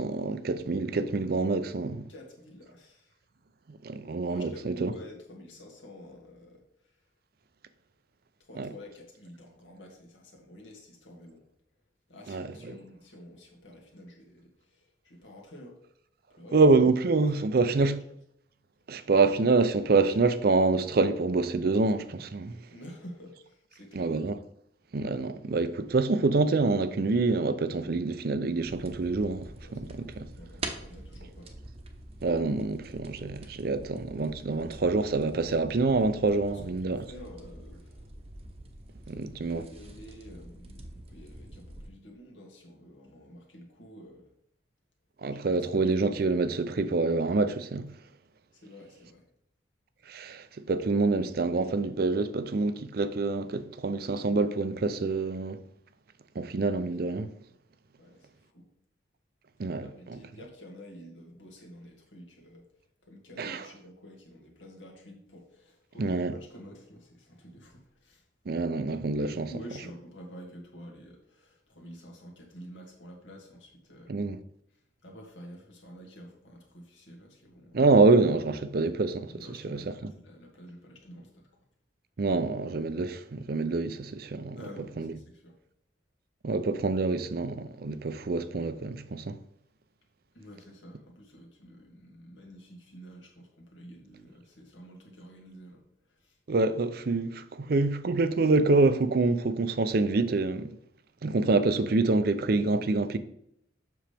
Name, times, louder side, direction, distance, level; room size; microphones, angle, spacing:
voice 1, 0.0-2.0 3.7-4.9 8.6-8.7 12.3-12.5 16.5-17.9 18.9-22.6 23.9-24.3 24.9-30.3 32.2-37.0 39.1-39.6 45.2-47.9 50.1-55.6 56.4-57.3 59.6-60.2 63.4-63.6 66.0-66.3 68.5-69.5 74.1-74.4 77.7-80.1 82.2-84.6 85.0-85.1 86.4-89.4 96.5-100.7 101.2-103.2, right 3 dB, 55° right, 0.5 m, -26 dB
voice 2, 2.1-3.2 4.3-7.0 8.4-11.4 12.1-15.8 16.3-16.7 17.1-17.9 22.7-24.2 29.6-31.6 36.3-38.1 39.1-44.3 45.3-45.9 48.5-49.2 58.0-58.7 59.8-62.7 63.0-68.2 69.2-74.2 75.0-77.8 79.3-81.5 84.6-85.6 90.3-96.4, equal, 85° left, 2.0 m, -49 dB
sound 1, 28.6-41.9, right 2 dB, 30° right, 0.8 m, -45 dB
7.5 x 6.2 x 3.4 m
head